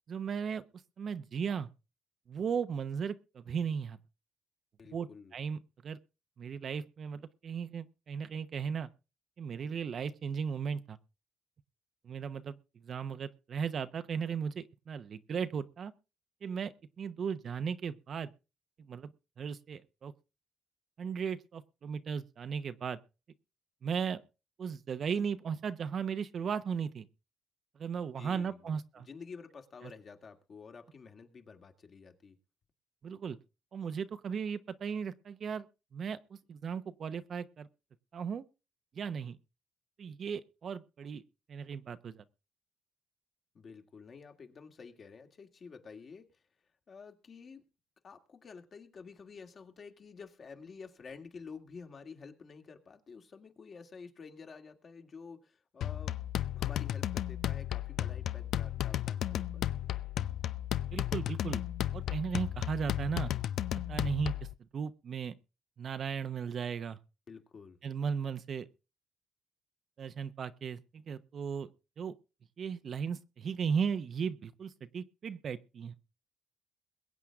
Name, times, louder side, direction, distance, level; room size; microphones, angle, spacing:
voice 1, 0.1-0.6 1.0-1.7 2.3-4.0 4.9-6.0 6.4-8.9 9.4-11.0 12.0-12.6 12.8-15.9 16.4-18.3 18.9-19.1 19.4-20.1 21.0-23.0 23.8-24.2 24.6-27.1 27.8-29.1 33.0-33.4 33.7-35.7 35.9-37.7 38.1-38.4 38.9-39.4 40.0-41.2 41.5-42.2 60.9-61.6 61.9-63.3 63.9-64.3 64.7-65.3 65.8-67.0 67.8-68.7 70.0-71.7 72.0-72.1 72.6-75.9, right 6 dB, 55° right, 0.9 m, -36 dB
voice 2, 4.8-5.3 28.2-32.4 43.5-46.4 46.9-47.6 48.0-56.1 56.5-59.6 67.3-67.8, left 5 dB, 50° left, 2.3 m, -50 dB
sound 1, 55.8-64.5, left 12 dB, 75° left, 0.6 m, -34 dB
22.0 x 8.4 x 3.6 m
cardioid pair, 90°, 0 cm